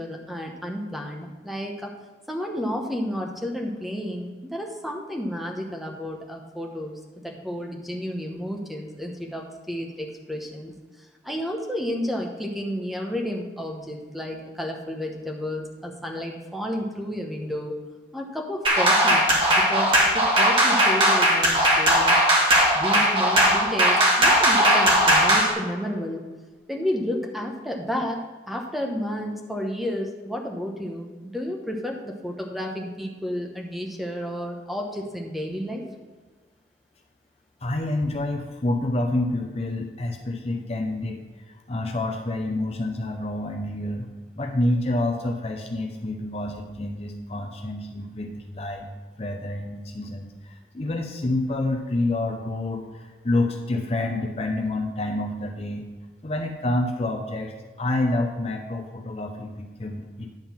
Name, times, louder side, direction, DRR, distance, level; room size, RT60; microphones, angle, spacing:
voice 1, 0.0-1.9 2.3-10.7 11.2-17.8 18.1-22.2 22.7-26.2 26.7-28.2 28.5-35.8, equal, ahead, 1 dB, 1.0 m, -31 dB
sound 1, 18.6-25.5, right 1 dB, 30° right, 1.8 m, -19 dB
voice 2, 37.6-41.2 41.7-44.1 44.3-48.9 49.2-55.9 56.2-60.4, left 2 dB, 35° left, 3 dB, 0.6 m, -28 dB
10.5 x 3.8 x 7.2 m, 1.3 s
head